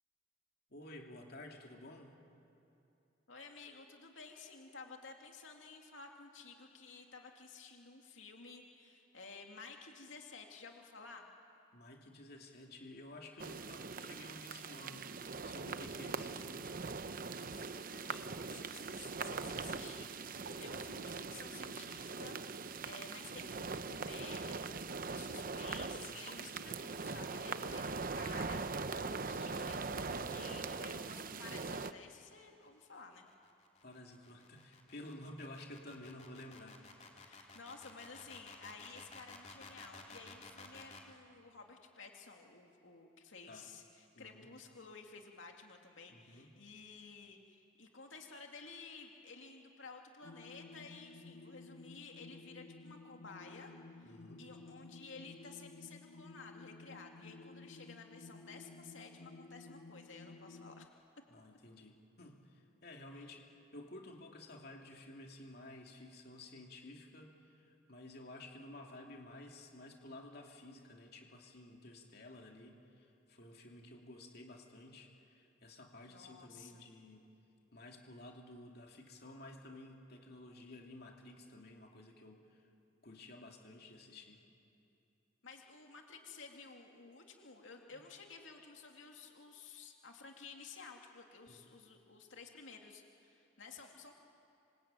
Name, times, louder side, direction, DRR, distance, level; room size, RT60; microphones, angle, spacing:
voice 1, 0.7-2.2 11.7-16.8 26.2-26.3 33.8-36.8 43.5-43.7 44.1-44.5 46.1-46.5 54.0-54.5 61.3-77.3 77.7-82.6 83.0-84.4 91.5-91.7, left 1 dB, 55° left, 1 dB, 2.8 m, -53 dB
voice 2, 3.3-11.3 17.3-28.7 29.3-33.3 37.2-60.9 63.1-63.2 76.1-76.8 85.4-94.2, left 4 dB, 90° left, 2 dB, 2.6 m, -53 dB
sound 1, 13.4-31.9, right 4 dB, 45° right, 0.8 m, -41 dB
sound 2, 32.0-41.1, left 3 dB, 35° left, 3.5 m, -55 dB
sound 3, 50.2-60.9, left 3 dB, 70° left, 0.8 m, -54 dB
26.5 x 24.5 x 9.1 m, 2.8 s
head